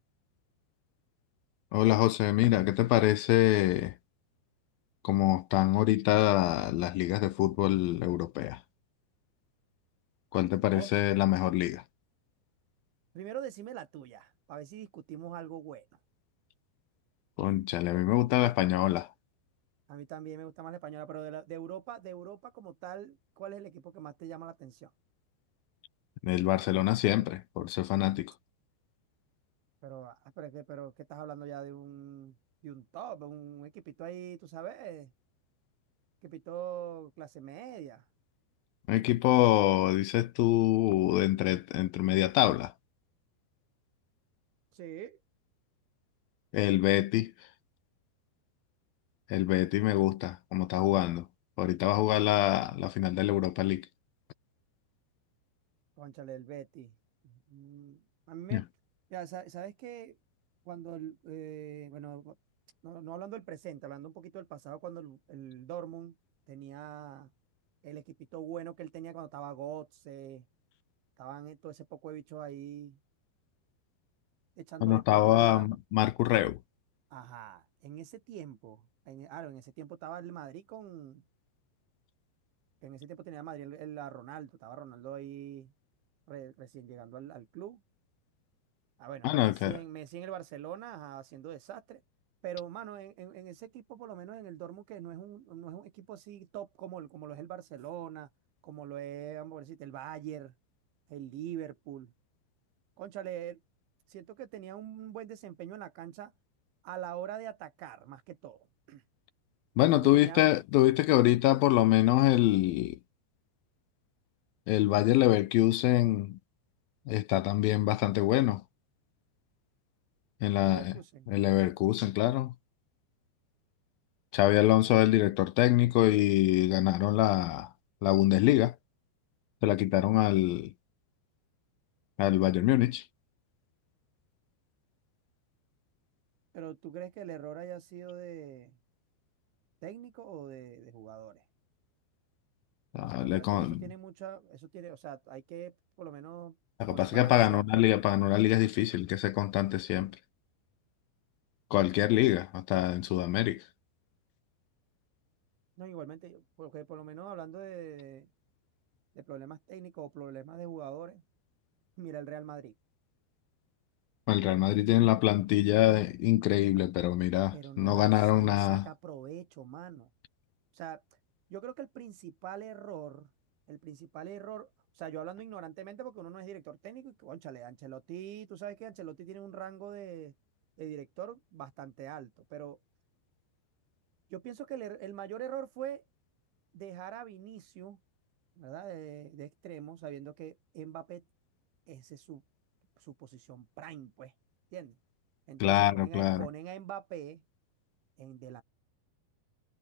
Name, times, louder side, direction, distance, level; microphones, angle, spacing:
voice 1, 1.7-3.9 5.0-8.6 10.3-11.8 17.4-19.1 26.2-28.3 38.9-42.7 46.5-47.3 49.3-51.3 51.6-53.9 58.5-58.6 74.8-76.6 89.2-89.8 109.8-113.0 114.7-116.4 117.1-118.6 120.4-121.0 121.3-122.5 124.3-127.7 128.0-128.8 129.6-130.7 132.2-133.0 142.9-143.8 146.8-150.2 151.7-153.6 164.3-168.9 195.6-196.5, left 16 dB, 80° left, 2.1 m, -25 dB
voice 2, 13.2-15.9 18.4-18.5 19.9-24.9 29.8-32.4 32.6-35.1 36.2-38.1 44.7-45.2 56.0-56.9 57.2-58.0 58.3-58.6 59.1-60.2 60.7-62.4 62.8-66.2 66.5-67.3 67.8-70.4 71.2-73.0 74.6-75.7 77.1-81.2 82.8-85.7 86.3-87.8 89.0-92.0 92.4-98.3 98.6-100.5 101.1-102.1 103.0-103.6 104.1-106.3 106.8-109.0 109.9-110.4 120.6-121.3 136.5-138.7 139.8-141.5 143.2-146.6 146.9-147.6 155.8-158.3 159.2-161.2 162.0-162.7 167.5-170.1 170.7-171.0 171.5-173.3 173.7-174.7 174.9-180.3 180.8-182.8 184.3-186.0 186.7-188.0 188.6-191.2 191.9-192.4 193.0-194.3 194.7-195.0 195.5-197.4 198.2-198.6, right 11 dB, 85° right, 4.5 m, -43 dB
omnidirectional pair, 5.3 m